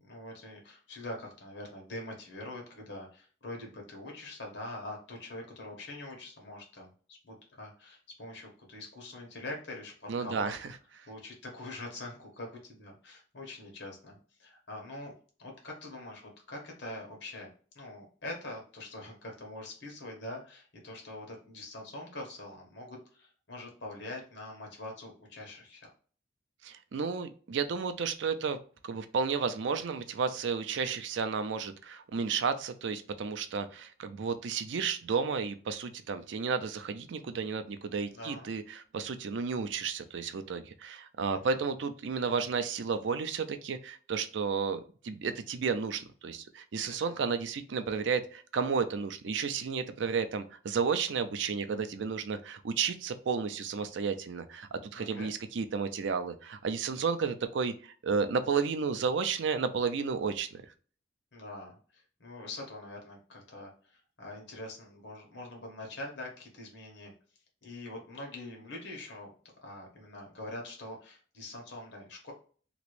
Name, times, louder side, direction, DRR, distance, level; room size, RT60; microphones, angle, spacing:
voice 1, 0.0-6.9 7.2-10.5 11.0-15.1 15.4-25.9 38.1-38.5 41.4-41.6 46.9-47.1 54.9-55.3 61.3-67.1 67.6-69.3 69.6-72.3, left 2 dB, 65° left, 0 dB, 1.3 m, -44 dB
voice 2, 10.1-10.6 26.6-28.6 28.8-60.6, right 5 dB, 70° right, 10 dB, 0.4 m, -32 dB
3.0 x 2.5 x 3.1 m, 0.41 s
head